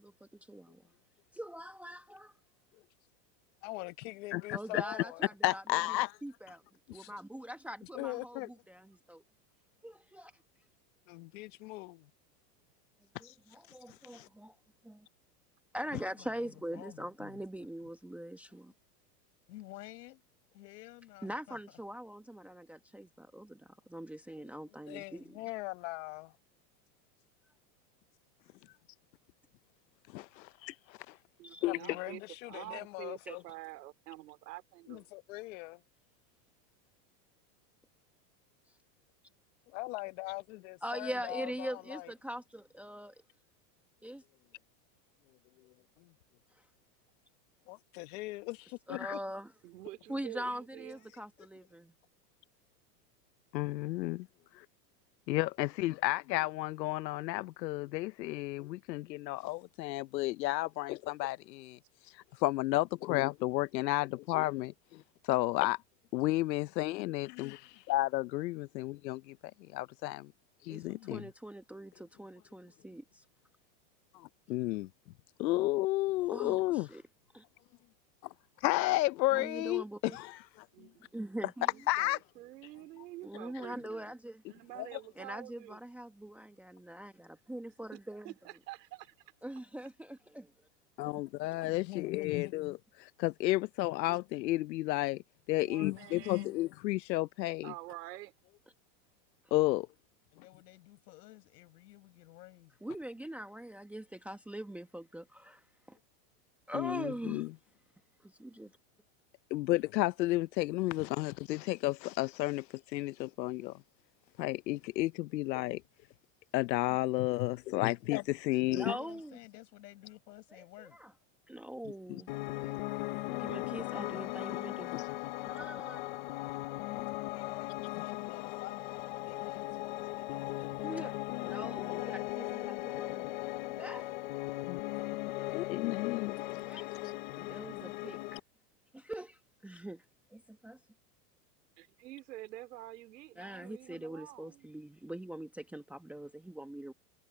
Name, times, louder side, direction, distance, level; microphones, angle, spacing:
voice 1, 0.3-0.8 1.3-2.3 4.5-6.6 6.9-9.2 9.8-10.4 13.2-14.6 14.8-15.1 15.7-18.7 21.2-25.2 31.4-31.6 33.3-33.4 40.8-43.1 44.0-44.2 46.5-46.6 48.9-49.5 50.1-51.9 70.7-73.2 76.3-77.0 77.3-77.4 79.3-80.2 81.1-81.7 83.2-84.4 85.2-88.3 89.4-90.5 91.4-91.5 102.8-106.0 106.7-107.5 108.2-108.7 116.9-117.0 118.7-119.4 120.5-121.1 121.5-122.8 123.3-125.0 125.4-126.0 130.8-133.3 133.6-134.1 136.5-138.4 138.9-140.0 140.3-140.8 143.4-146.9, right 1 dB, 5° right, 1.0 m, -43 dB
voice 2, 3.6-5.2 6.9-7.2 7.8-8.5 11.1-12.1 24.9-26.4 31.6-33.4 34.9-35.8 39.7-42.1 46.0-46.1 47.7-49.2 51.1-51.2 67.3-67.9 80.8-80.9 91.7-92.4, left 23 dB, 50° left, 1.1 m, -43 dB
voice 3, 4.3-4.8 5.4-6.2 13.2-13.3 13.7-14.3 30.1-31.2 31.6-31.8 48.9-49.1 53.5-54.3 54.5-54.7 55.3-65.8 66.1-67.6 67.9-69.4 69.7-70.3 70.6-71.2 74.1-74.9 75.4-76.9 78.6-80.7 81.9-82.2 84.8-85.0 91.0-95.2 95.5-97.7 99.5-99.9 106.7-107.5 109.5-113.8 114.4-115.8 116.5-119.0 124.9-125.0 134.7-134.8 135.5-136.4 137.0-137.1, left 18 dB, 85° left, 0.7 m, -32 dB
voice 4, 15.9-17.4 19.5-20.2 20.5-21.6 100.3-102.8 118.6-121.0 126.7-131.0, left 17 dB, 70° left, 8.0 m, -52 dB
voice 5, 31.4-35.1 49.6-51.1 80.7-81.0 81.6-84.1 84.5-85.8 87.9-89.1 95.6-96.6 97.6-98.3 141.8-144.7, right 17 dB, 70° right, 2.7 m, -48 dB
Piano, 122.3-138.4, left 20 dB, 35° left, 0.4 m, -38 dB
supercardioid pair, 150°, 50 cm